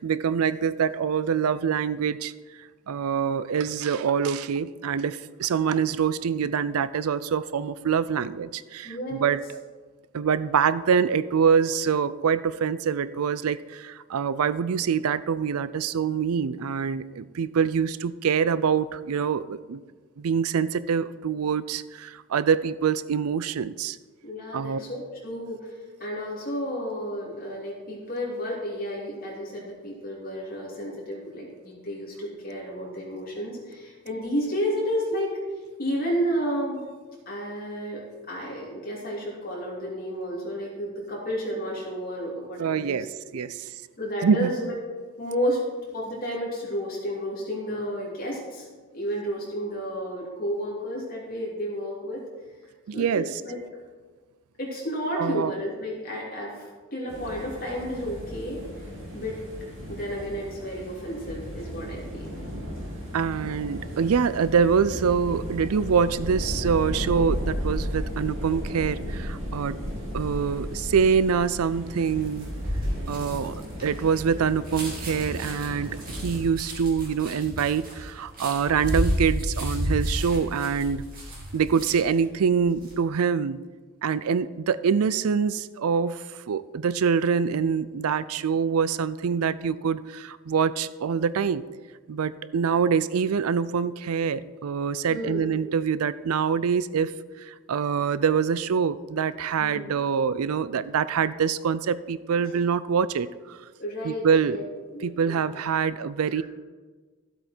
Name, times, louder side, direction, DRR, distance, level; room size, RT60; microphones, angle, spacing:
voice 1, 0.0-2.3 2.9-9.6 10.1-19.8 20.2-24.0 24.5-24.8 42.6-43.7 44.2-44.5 52.9-53.4 55.2-55.6 63.1-69.8 70.1-72.5 73.1-73.6 73.8-81.0 81.5-83.6 84.0-91.6 92.1-97.1 97.4-103.6 104.0-104.6 105.0-106.4, right 6 dB, 90° right, 17 dB, 0.4 m, -25 dB
voice 2, 8.8-9.2 24.2-25.7 26.0-35.4 35.8-36.8 37.3-43.7 44.0-44.8 45.2-45.6 45.9-48.7 48.9-52.2 52.9-53.6 54.6-58.8 59.1-59.4 59.9-62.4 95.1-95.5 99.6-99.9 103.8-104.6 104.9-105.4 106.3-106.4, equal, 40° left, -4 dB, 3.1 m, -32 dB
Rain & Thunder, 57.1-76.3, equal, 60° right, 2.9 m, -35 dB
sound 1, 72.1-82.2 82.6-82.9, equal, 40° right, 2.9 m, -31 dB
13.5 x 7.9 x 4.4 m, 1.4 s
head